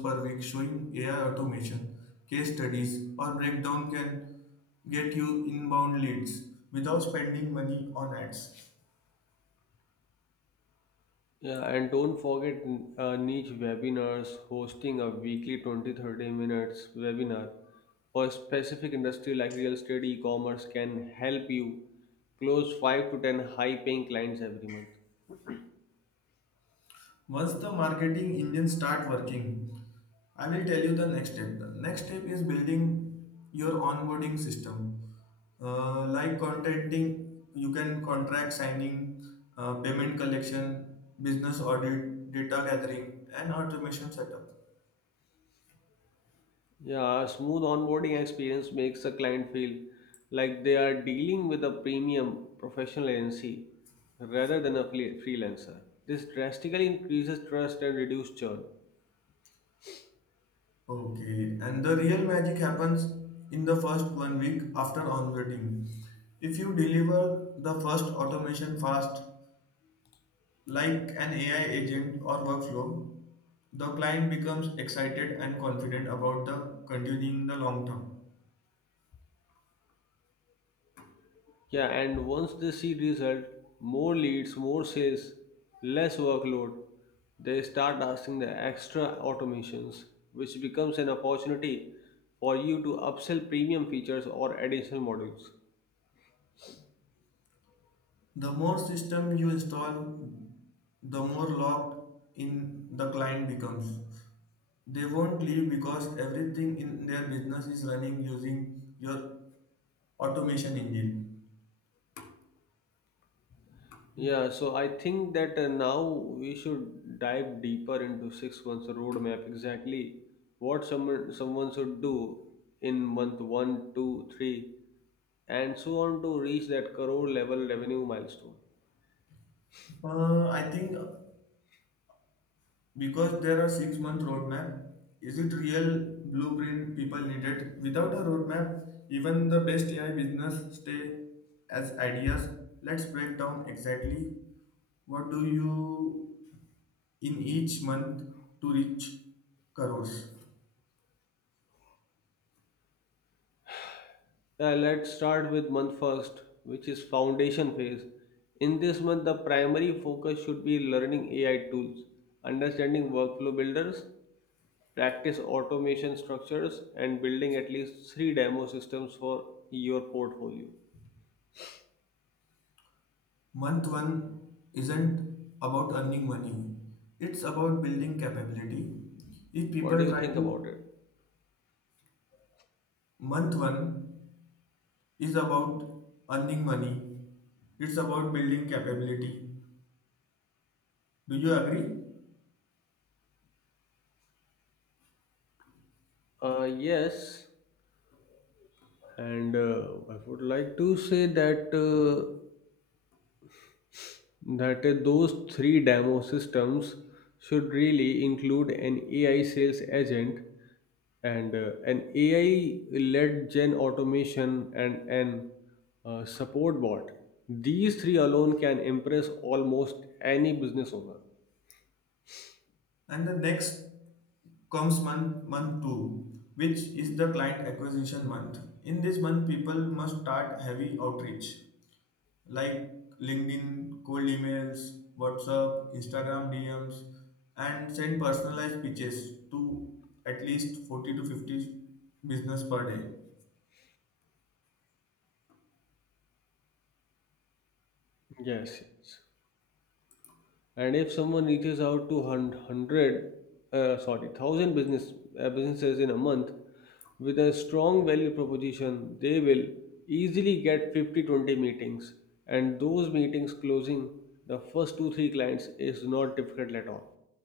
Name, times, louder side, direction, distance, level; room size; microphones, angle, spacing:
voice 1, 0.0-1.9 2.3-4.2 4.8-6.4 6.7-8.7 24.7-24.8 26.9-29.8 30.4-33.3 33.5-35.0 35.6-37.2 37.5-39.1 39.6-40.9 41.2-44.4 60.9-66.1 66.4-69.3 70.7-73.1 73.7-78.1 81.0-81.1 98.3-100.5 101.0-102.0 102.4-104.0 104.9-109.3 110.2-111.3 112.2-112.3 129.9-131.2 132.9-134.8 135.2-141.3 141.7-144.3 145.1-146.3 147.2-148.3 148.6-149.1 149.7-150.3 173.5-174.3 174.7-176.8 177.2-180.6 183.2-184.3 185.2-186.0 186.3-187.3 187.8-189.6 191.3-192.1 223.1-223.9 224.7-231.6 232.5-232.9 233.2-234.9 235.2-237.1 237.6-239.9 240.2-241.8 242.2-243.1, left 3 dB, 80° left, 1.6 m, -31 dB
voice 2, 11.4-17.5 18.1-21.8 22.4-24.9 25.5-25.6 46.8-49.8 50.3-53.6 54.2-55.8 56.1-58.7 59.8-60.0 81.7-83.5 83.8-85.3 85.7-86.7 87.4-90.0 90.3-91.8 92.4-95.5 96.6-96.8 114.2-120.1 120.6-122.3 122.8-124.6 125.5-128.5 129.7-129.9 153.7-154.1 154.6-156.3 156.7-158.0 158.6-162.0 162.4-164.0 165.0-169.5 169.7-170.7 171.6-171.8 179.8-180.7 196.4-197.4 199.0-202.3 203.5-203.7 203.9-204.2 204.5-207.0 207.4-210.4 211.2-215.4 216.0-217.0 217.5-219.9 220.2-221.2 222.3-222.5 248.4-249.2 250.8-253.2 253.7-256.5 256.9-259.7 260.1-262.1 262.5-264.1 264.5-267.0, left 6 dB, 35° left, 0.5 m, -30 dB
10.5 x 7.4 x 3.5 m
cardioid pair, 90°, 30 cm